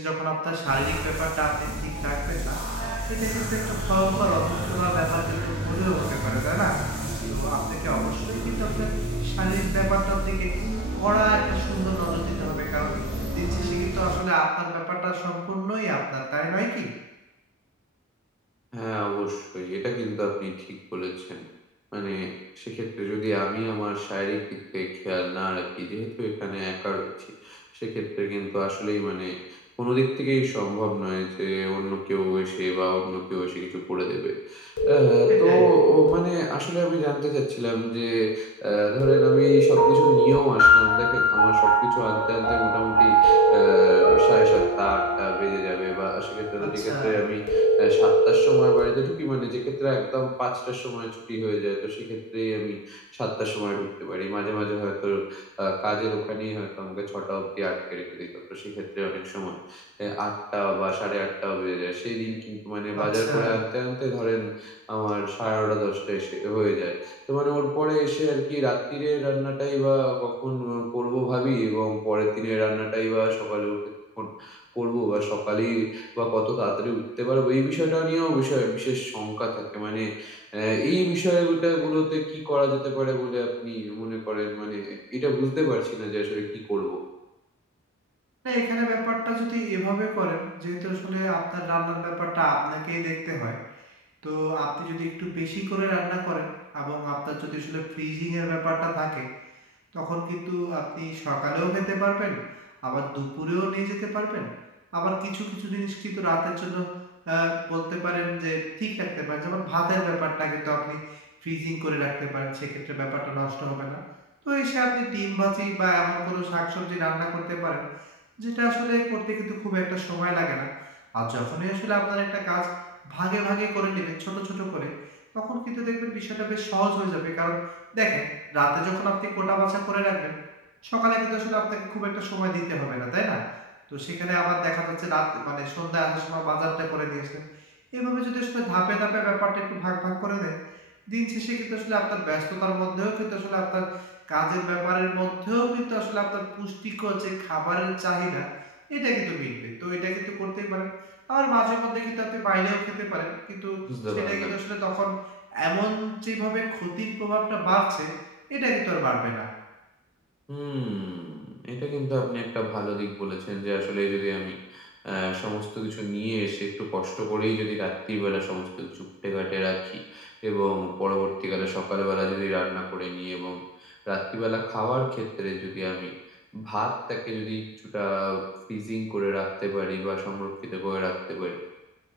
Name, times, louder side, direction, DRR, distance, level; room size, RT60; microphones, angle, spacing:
voice 1, 0.0-2.6 3.1-6.8 7.3-8.9 9.2-10.5 10.9-12.9 13.3-16.9 35.3-35.6 46.6-47.1 63.0-63.5 88.4-93.6 94.2-99.3 99.9-102.4 102.8-104.5 104.9-106.9 107.3-114.0 114.5-117.8 118.4-120.7 121.1-122.7 123.1-124.9 125.3-127.6 127.9-128.3 128.5-130.3 130.9-133.4 133.9-137.4 137.9-140.6 141.1-143.9 144.3-148.5 148.9-150.9 151.3-153.8 154.2-155.2 155.5-158.1 158.5-159.5, right 2 dB, 70° right, -1 dB, 0.6 m, -27 dB
sound 1, 0.7-14.2, right 1 dB, 30° right, 0.7 m, -30 dB
voice 2, 18.7-21.4 21.9-24.4 24.7-27.0 27.4-73.8 74.2-87.0 153.9-154.6 160.5-168.9 169.2-169.8 170.1-176.1 176.5-177.6 177.9-178.4 178.7-181.6, equal, ahead, -4 dB, 0.3 m, -27 dB
sound 2, 34.8-36.2 39.0-40.4 43.2-44.7 47.5-48.9, right 1 dB, 85° left, 0.5 m, -18 dB
sound 3, 39.8-48.6, right 2 dB, 50° left, 0.8 m, -23 dB
2.9 x 2.5 x 2.6 m, 0.97 s
head